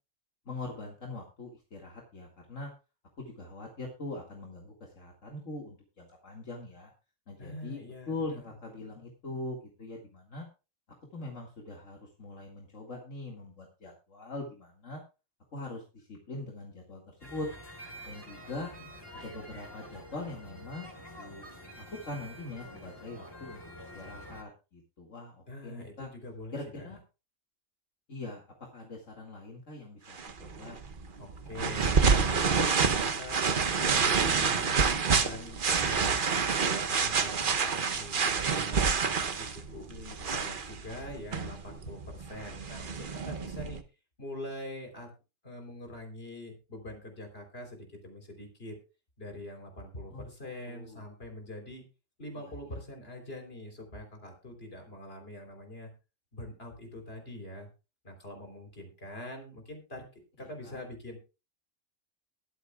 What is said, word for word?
mengorbankan waktu istirahat ya, karena aku juga khawatir tuh akan mengganggu kesehatanku untuk jangka panjang ya. Nah Ah, jadi iya betul yang benar. Kakak bilang itu gitu ya, di mana aku tuh memang sudah harus mulai mencoba nih membuat jadwal di mana aku harus disiplin dengan jadwal tersebut. Dan juga ada beberapa jadwal yang memang aku masukkan nantinya sebagai waktu untuk istirahat gitu. Wah oke Nah, nih itu Kak, juga boleh sih, Kak. kira-kira iya, apakah ada saran lain Kak yang bisa aku coba? Oke, jadi, eee, selain istirahat juga harus diimbangi dengan regenerasi tubuh juga ya delapan puluh persen. Nah, mungkin Kakak bisa nih mulai at eee, mengurangi beban kerja Kakak sedikit demi sedikit, dari yang delapan puluh Oh persen gitu. sampai menjadi lima Iya puluh iya. persen aja nih, supaya Kakak tuh tidak mengalami yang namanya burnout itu tadi ya. Nah, kalau memungkinkan, mungkin target Iya Kakak bisa Kak. bikin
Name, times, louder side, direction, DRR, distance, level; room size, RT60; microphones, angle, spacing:
voice 1, 0.5-2.7 3.2-6.9 7.3-7.8 8.1-10.5 11.1-15.0 15.5-17.5 18.0-18.7 19.1-21.5 21.8-23.6 23.9-26.1 26.5-27.0 28.1-28.4 28.7-30.8 39.9-40.4 50.1-50.3 50.7-51.0 52.3-52.8 60.4-60.8, left 2 dB, 70° left, -1 dB, 2.4 m, -42 dB
voice 2, 7.4-8.5 25.5-26.9 31.2-33.5 33.8-39.9 40.3-43.8 44.2-45.1 45.4-48.8 49.2-51.8 52.2-55.9 56.3-57.7 58.0-61.2, left 1 dB, 50° left, 3 dB, 3.9 m, -44 dB
sound 1, 17.2-24.4, equal, 20° left, 3.4 m, -47 dB
sound 2, 30.1-43.8, right 5 dB, 45° right, 1.0 m, -28 dB
22.5 x 8.2 x 2.4 m, 0.30 s
omnidirectional pair, 1.4 m